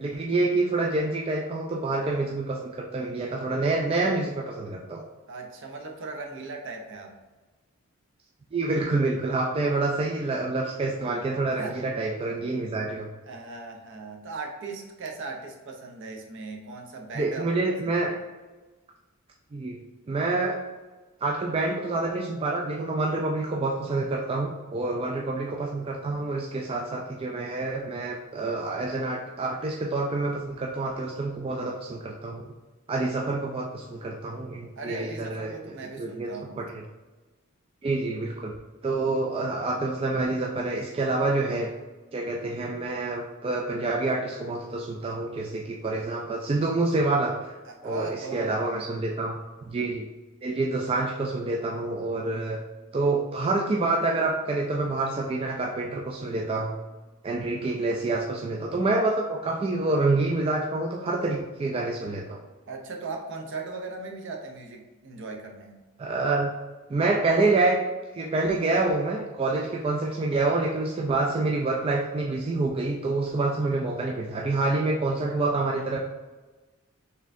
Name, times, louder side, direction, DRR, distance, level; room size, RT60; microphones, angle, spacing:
voice 1, 0.0-5.0 8.5-13.1 17.2-18.1 19.5-19.8 20.1-20.6 21.2-32.5 32.9-35.5 36.0-36.3 36.6-36.7 37.8-38.5 38.8-41.7 42.1-47.3 47.8-49.4 49.6-50.0 50.4-52.6 52.9-56.8 57.2-62.4 66.0-66.5 66.9-67.8 68.1-76.0, right 2 dB, 25° right, -1 dB, 0.3 m, -27 dB
voice 2, 5.3-7.2 11.6-11.9 13.2-17.5 17.8-18.1 34.8-36.7 47.7-48.9 62.7-65.7, right 3 dB, 60° right, 2 dB, 0.6 m, -38 dB
4.3 x 3.5 x 2.5 m, 1.2 s
head